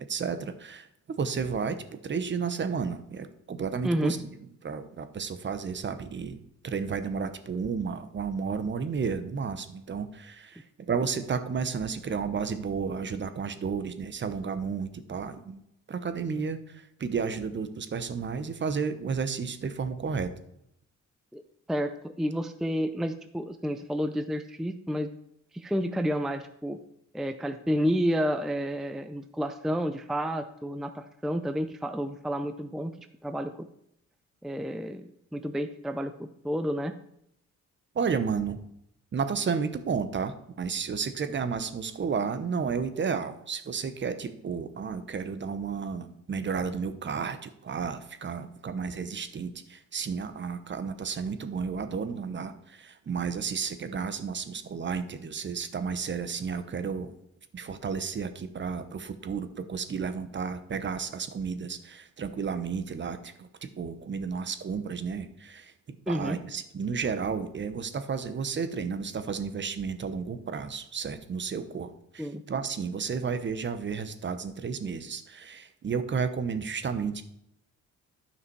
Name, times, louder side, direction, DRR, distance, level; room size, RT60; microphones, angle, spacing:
voice 1, 0.0-4.3 4.6-6.4 6.6-15.6 15.9-20.3 37.9-38.6 39.1-57.1 57.5-77.2, right 5 dB, 40° right, 10 dB, 0.9 m, -32 dB
voice 2, 3.8-4.1 21.3-21.4 21.7-25.1 25.5-26.8 27.1-33.7 34.4-36.9 66.1-66.4 72.2-72.4, equal, ahead, 9 dB, 0.5 m, -30 dB
9.9 x 5.8 x 4.6 m, 0.76 s
cardioid pair, 90°, 30 cm